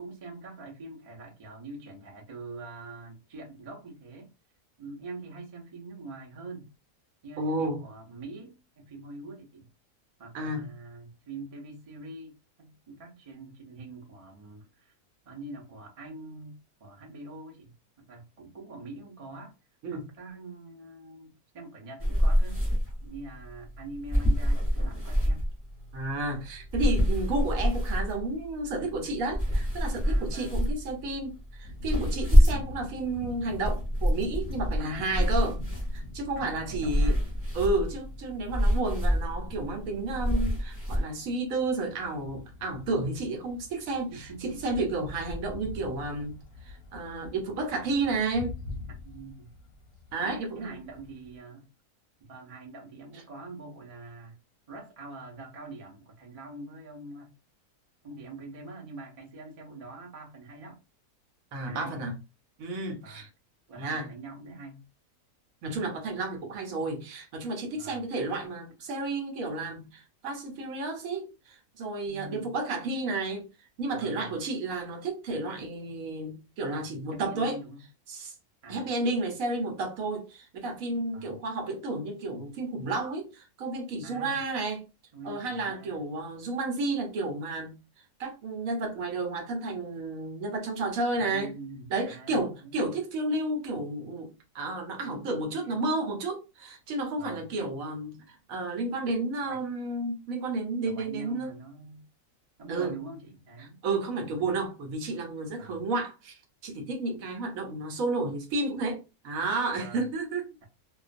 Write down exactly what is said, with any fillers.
cũng xem các loại phim thể loại kiểu như chuyển thể từ uh, truyện gốc như thế. Um, em thì hay xem phim nước ngoài hơn, như Ồ, phim của Mỹ, phim Hollywood ấy chị, hoặc à, là phim ti vi series, các truyền truyền hình của uh, như là của Anh, của hát bê o ấy chị, hoặc là cũng cũng của Mỹ cũng có, ừ. hoặc các uh, xem của Nhật cũng có cơ, như là anime manga thì là có xem. À, thế thì gu của em cũng khá giống sở thích của chị đấy. Tức là sở thích của chị cũng thích xem phim. Phim của chị thích xem cũng là phim hành động của Mỹ, nhưng mà phải là hài cơ, chứ không phải là chỉ ừ chứ chứ nếu mà nó buồn và nó kiểu mang tính um, gọi là suy tư rồi ảo ảo tưởng thì chị không thích xem. Chị thích xem kiểu hài hành động như kiểu um, uh, Điệp vụ bất khả thi này. Đấy, Điệp vụ hành động thì vâng, hài hành động thì em cũng có bộ gọi là Rush Hour, giờ cao điểm của Thành Long với ông ông thì em quên tên mất, nhưng mà ngày xưa em xem bộ đó ba phần hay lắm. À, ba phần à? Ừ. Và yeah. Thành nhau cũng hay. Nói chung là có Thành Long thì cũng hay rồi. Nói chung là chị thích xem cái thể loại mà series như kiểu là Fast and Furious ý, rồi Điệp vụ bất khả thi này. Nhưng mà thể loại của chị là nó thích thể loại kiểu là chỉ một tập thôi ấy. Happy ending này, series một tập thôi. Với cả phim kiểu khoa học viễn tưởng như kiểu phim khủng long ấy, Công viên kỷ Jura này, ờ, hay là kiểu uh, Jumanji là kiểu mà các nhân vật ngoài đời hóa thân thành nhân vật trong trò chơi này. Đấy, kiểu kiểu thích phiêu lưu, kiểu uh, nó ảo tưởng một chút, nó mơ một chút, chứ nó không phải là kiểu uh, uh, liên quan đến uh, liên quan đến đến đến đến ừ. ừ không phải kiểu buồn đâu, bởi vì chị là người rất hướng ngoại. Chị thì thích những cái hoạt động nó sôi nổi, phim cũng thế. Đó.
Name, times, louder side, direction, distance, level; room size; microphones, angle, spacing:
voice 1, 0.0-4.3 4.8-6.7 7.2-9.7 10.2-12.3 12.6-14.9 15.2-19.5 19.9-22.7 23.0-25.5 30.0-30.7 34.8-35.5 36.4-37.3 44.1-44.6 48.0-48.1 48.9-49.5 50.2-51.7 52.2-54.4 54.7-57.3 58.0-60.8 61.7-62.0 63.0-63.2 63.7-64.8 67.7-68.0 72.1-72.5 73.9-74.4 77.1-77.8 78.6-78.9 81.1-81.3 84.0-84.4 85.1-86.0 91.1-92.9 95.0-95.8 97.1-97.5 99.0-99.1 99.5-99.7 100.8-102.1 102.6-103.8 104.2-104.4 105.6-105.8 109.7-110.1, right 2 dB, 50° right, 0.4 m, -44 dB
voice 2, 7.4-7.8 10.3-10.7 19.8-20.1 25.9-35.6 35.9-37.2 37.5-48.6 50.1-50.8 61.5-62.2 62.6-63.3 63.8-64.1 65.6-73.5 73.8-77.6 78.1-78.3 78.7-84.8 85.2-87.8 88.2-91.5 91.9-101.5 102.7-103.0 103.6-110.5, right 2 dB, 70° right, 1.0 m, -32 dB
sound 1, 22.0-41.0, equal, 10° right, 0.9 m, -27 dB
sound 2, 31.6-51.4, left 2 dB, 65° left, 0.9 m, -45 dB
2.4 x 2.2 x 2.4 m
omnidirectional pair, 1.6 m